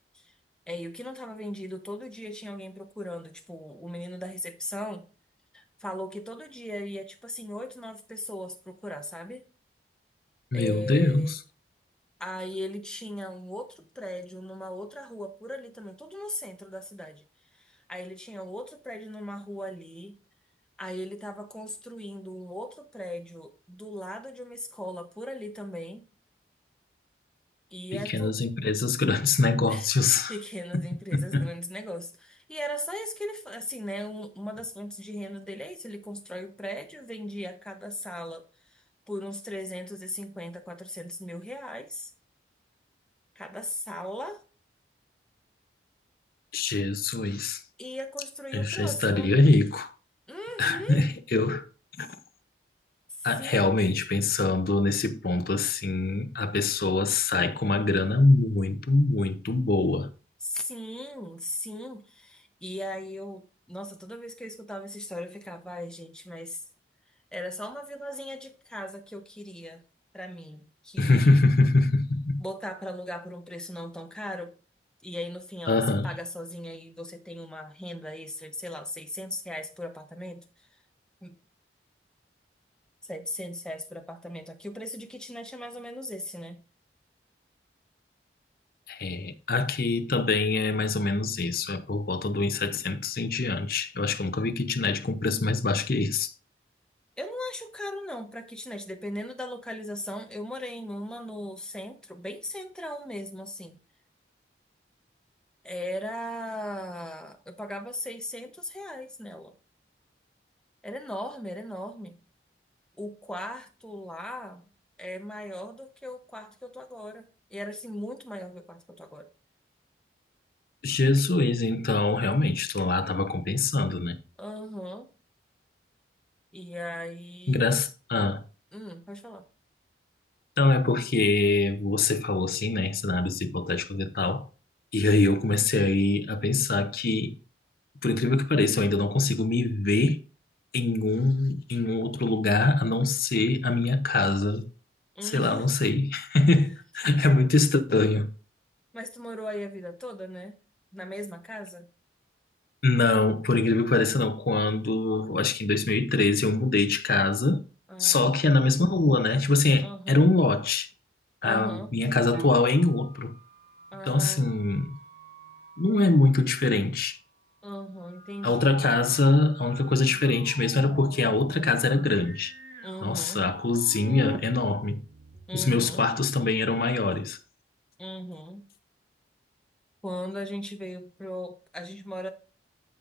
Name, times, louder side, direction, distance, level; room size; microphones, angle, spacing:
voice 1, 0.7-5.1 5.5-9.4 10.5-11.4 12.2-17.2 17.6-20.2 20.8-26.1 27.7-28.4 29.7-42.1 43.4-44.4 47.8-49.3 50.3-51.1 53.2-53.7 60.4-66.6 67.3-69.8 70.1-71.5 72.4-74.5 75.0-80.7 81.2-81.3 83.0-86.6 97.2-103.8 105.6-109.5 110.8-112.2 113.0-114.7 115.0-119.3 124.4-125.1 126.5-127.6 128.7-129.4 145.2-145.7 146.5-147.4 148.9-150.6 150.9-151.9 157.9-158.3 159.8-160.4 161.4-161.9 163.9-164.5 167.6-168.8 172.8-173.5 175.5-176.1 178.0-178.6 180.0-182.3, left 1 dB, 5° left, 0.8 m, -38 dB
voice 2, 10.5-11.4 27.9-30.3 31.1-31.5 46.5-47.6 48.5-49.9 50.6-51.7 52.0-52.1 53.2-60.1 71.0-72.4 75.7-76.1 88.9-96.3 120.8-124.2 127.5-128.4 130.6-134.5 134.9-137.4 138.0-140.2 140.7-144.7 145.2-148.3 152.8-157.7 158.0-160.9 161.4-163.3 164.0-165.0 165.8-167.2 168.4-172.5 173.0-175.0 175.5-177.4, left 3 dB, 55° left, 0.7 m, -24 dB
sound 1, 162.2-166.4 167.9-176.4, equal, 50° right, 1.0 m, -43 dB
13.0 x 5.2 x 2.5 m
head